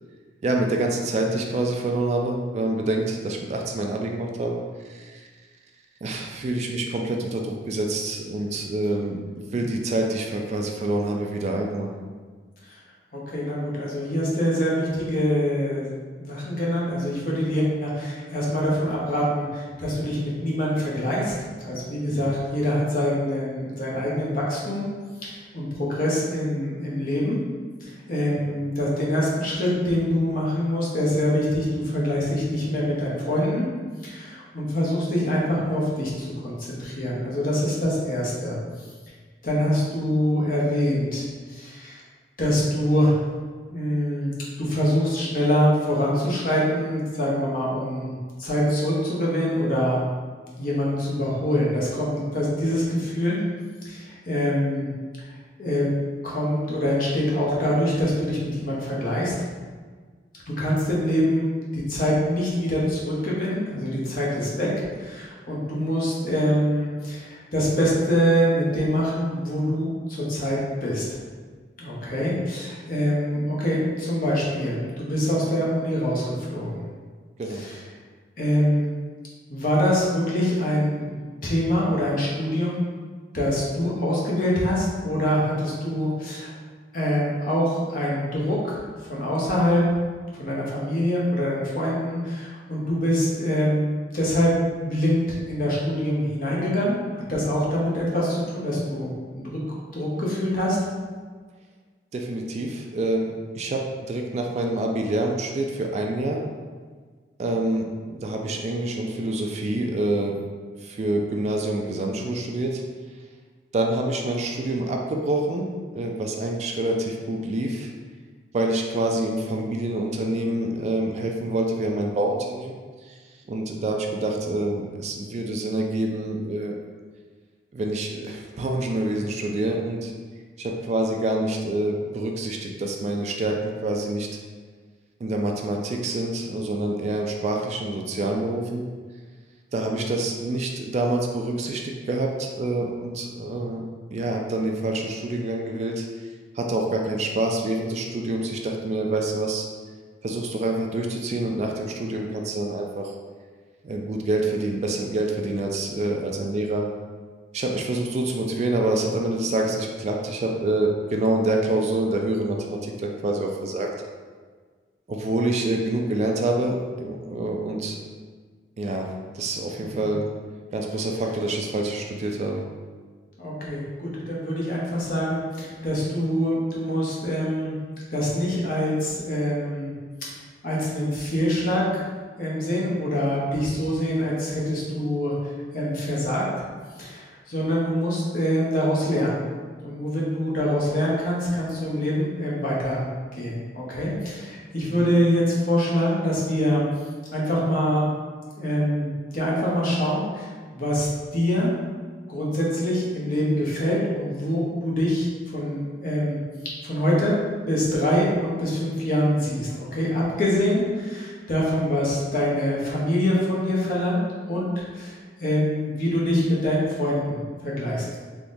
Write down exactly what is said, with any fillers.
Ja, mit der ganzen Zeit, die ich quasi verloren habe, wenn man bedenkt, dass ich mit achtzehn mein Abi gemacht habe, fühle ich mich komplett unter Druck gesetzt und, ähm, will die Zeit, die ich ver quasi verloren habe, wieder einholen. Okay, na gut. Also, hier hast du sehr wichtige Sachen genannt. Also, ich würde dir erst mal davon abraten, dass du dich mit niemandem vergleichst. Also, wie gesagt, jeder hat seinen seinen eigenen Wachstum und Progress im im Leben. Ähm, das den ersten Schritt, den du machen musst, der ist sehr wichtig, du vergleichst dich nicht mehr mit deinen Freunden und versuchst dich einfach nur auf dich zu konzentrieren. Also, das ist das Erste. Dann hast du erwähnt, dass du hm, du versuchst, schneller voranzuschreiten, sagen wir mal, um Zeit zurückzugewinnen oder jemanden zu überholen. Das kommt das dieses Gefühl, ähm, äh, kommt oder entsteht auch dadurch, dass du dich mit jemandem vergleichst. Du kannst im Leben die Zeit nicht wieder zurückgewinnen, also die Zeit ist weg und du musst, ähm, das Beste mit dem machen, wo du zurzeit bist. Okay? Ähm, okay, zum Beispiel, du bist aus der Uni rausgeflogen. Genau. Ähm, war das wirklich ein Thema oder ein Studium, das du ausgewählt hast oder hattest du, ähm, auch einen Druck von außerhalb, von deiner Familie oder deinen Freunden und du bist, ähm, deshalb blind in das Studium hineingegangen? Hat das auch damit etwas zu tun, dass du 'n Drück Druck gefühlt hast? Definitiv. Ähm, ich habe direkt nach meinem Abi Lehramt studiert für ein Jahr. Ähm, da habe ich Englisch und Philosophie, äh, für Gymnasium und Gesamtschule studiert. Dann habe ich mein Studium abgebrochen, äh, was eigentlich relativ gut lief, weil ich quasi im Familienunternehmen, ähm, helfen wollte. Wir haben ein Bauunternehmen und da habe ich gedacht, äh, es würde Sinn ergeben, äh, wenn ich Bauingenieurwesen studiere und ich habe quasi gar nicht, äh, berücksichtigt, dass meine Stärken quasi nicht in der Mathematik sind, sondern eher in sprachlichen und sozialen Berufen. Da habe ich das nicht damals berücksichtigt gehabt, äh, und, äh, ja, habe dann den falschen Studiengang gewählt, hatte auch gar keinen Spaß während des Studiums. Ich dachte mir: „Weißt du was, versuch's doch einfach durchzuziehen und nach dem Studium kannst du dann einfach, äh, gut Geld verdienen, besser Geld verdienen als, äh als ein Lehrer.“ Ich habe mich versucht so zu motivieren, aber es hat am Ende des Tages nicht geklappt. Ich habe, äh, genau in der Klausur, in der höheren Mathematik dann quasi auch versagt, obwohl ich, äh, genug gelernt habe, äh, und ja, das ist auf jeden Fall ganz großer Faktor, dass ich das Falsche studiert habe. Okay, gut, dann würde ich einfach sagen, dass du du musst, ähm, das nicht als, ähm als 'nen Fehlschlag, ähm, sehen oder dich so sehen, als hättest du, ähm, versagt, sondern du musst, äh, daraus lernen. Und nur wenn du daraus lernen kannst, kannst du im Leben, ähm, weitergehen, okay? Ich würde jetzt vorschlagen, dass wir einfach mal ähm, ja, einfach mal schauen, was dir grundsätzlich im Leben gefällt und wo du dich von, ähm von heute bis drei und bis fünf Jahren siehst, okay? Abgesehen davon, was deine Familie von dir verlangt und, ähm, wie du dich mit deinen Freunden vergleichst.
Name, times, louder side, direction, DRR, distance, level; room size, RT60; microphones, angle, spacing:
voice 1, 0.4-4.6 4.9-5.3 6.0-11.9 22.1-22.3 28.5-28.6 72.2-72.3 77.4-77.6 102.1-106.4 107.4-110.3 110.8-112.8 113.7-117.9 118.5-122.8 123.0-123.1 123.5-126.8 127.7-130.1 130.6-134.3 135.2-138.8 139.7-143.8 144.1-146.3 146.5-149.7 150.2-153.1 153.8-156.9 157.5-163.9 165.1-168.0 168.8-169.1 169.3-170.2 170.7-172.6 194.8-195.1, right 2 dB, 40° right, 2 dB, 0.3 m, -26 dB
voice 2, 13.1-21.3 21.6-24.9 25.2-27.4 27.8-33.7 34.0-38.9 39.4-42.0 42.4-43.2 43.7-48.1 48.4-50.0 50.6-53.4 53.8-54.9 55.6-55.9 56.2-59.3 60.5-61.5 61.7-64.7 65.0-71.1 71.8-76.8 77.5-77.8 78.4-78.9 79.5-81.1 81.4-82.8 83.3-86.5 86.9-88.8 89.1-89.8 90.3-94.5 94.8-99.6 99.9-100.8 169.8-170.1 173.4-177.8 178.1-179.9 180.2-180.3 180.6-182.0 182.4-186.4 187.0-189.4 189.8-193.0 193.3-196.9 197.3-198.1 198.6-201.8 202.3-206.4 206.8-207.4 207.6-218.2, equal, 50° left, -5 dB, 0.8 m, -25 dB
3.5 x 2.9 x 2.6 m, 1.5 s
head